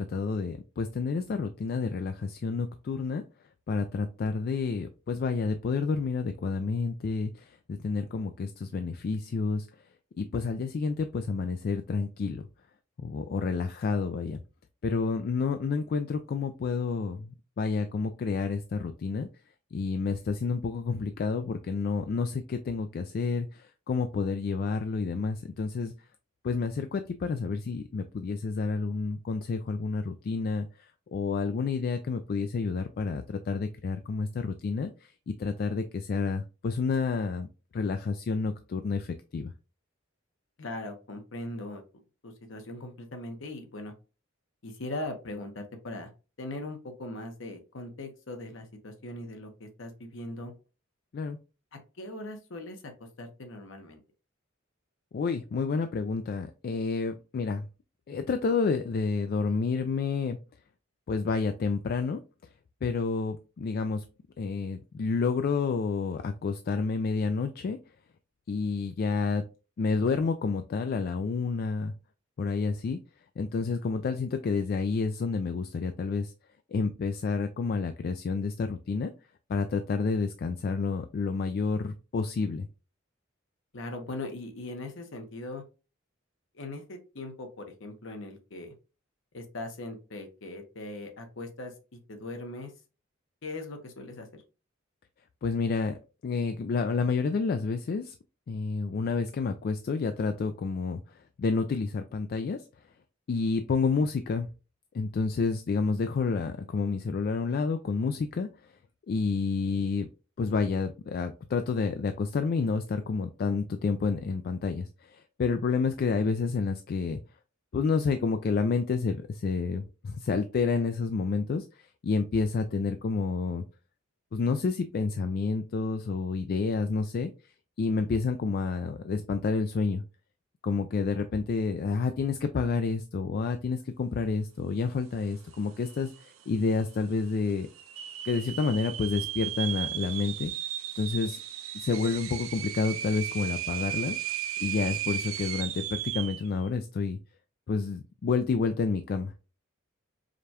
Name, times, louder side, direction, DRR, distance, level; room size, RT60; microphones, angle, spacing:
voice 1, 0.0-3.2 3.7-9.7 10.2-12.4 13.0-14.4 14.8-19.3 19.7-25.9 26.4-30.7 31.1-34.9 35.3-39.5 51.1-51.4 55.1-57.7 58.1-60.4 61.1-62.2 62.8-64.0 64.4-67.8 68.5-69.4 69.8-71.9 72.4-73.0 73.4-76.3 76.7-79.1 79.5-82.7 95.4-98.1 98.5-101.0 101.4-102.6 103.3-104.5 104.9-108.5 109.1-110.1 110.4-117.2 117.7-123.6 124.3-127.3 127.8-130.0 130.6-137.7 138.2-140.5 141.0-141.4 141.7-144.2 144.6-147.2 147.7-149.3, left 4 dB, 50° left, 8 dB, 0.3 m, -29 dB
voice 2, 40.6-41.8 42.2-43.9 44.6-46.1 46.4-50.5 51.7-54.0 83.7-85.6 86.5-88.7 89.3-92.7 93.4-94.4, left 2 dB, 65° left, 5 dB, 0.9 m, -40 dB
sound 1, 135.6-135.7 135.9-136.4 136.9-137.0 137.8-146.5, right 11 dB, 80° right, 0.5 m, -35 dB
4.9 x 2.3 x 2.8 m, 0.32 s
head